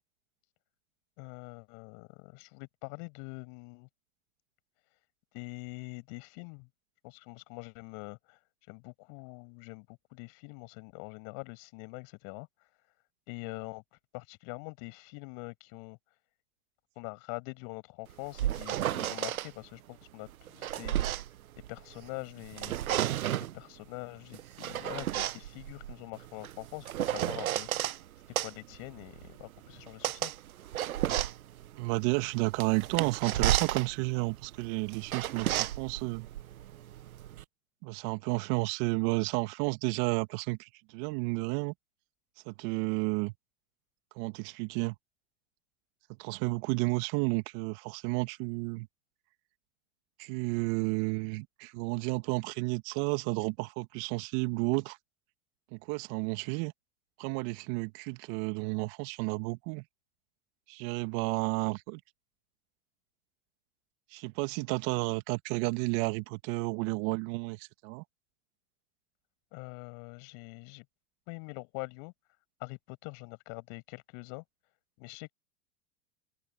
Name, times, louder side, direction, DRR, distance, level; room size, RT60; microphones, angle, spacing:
voice 1, 1.2-3.9 5.3-6.7 7.0-8.4 8.7-12.5 13.3-13.8 14.1-16.0 17.0-21.1 21.7-22.8 23.5-27.7 28.4-30.3 69.5-70.8 71.3-72.1 72.6-74.4 75.0-75.3, left 39 dB, 55° left, 7.4 m, -44 dB
sound 1, 18.1-19.5 20.3-22.1 22.4-23.6 24.3-28.0 28.4-37.4, right 12 dB, 80° right, 1.1 m, -33 dB
voice 2, 31.8-36.3 37.8-41.7 42.5-43.3 44.1-45.0 46.2-48.9 50.2-55.0 55.7-56.7 57.2-59.8 60.7-62.0 64.1-68.0, right 27 dB, 50° right, 2.1 m, -32 dB
open air
hypercardioid pair, 100°, 42 cm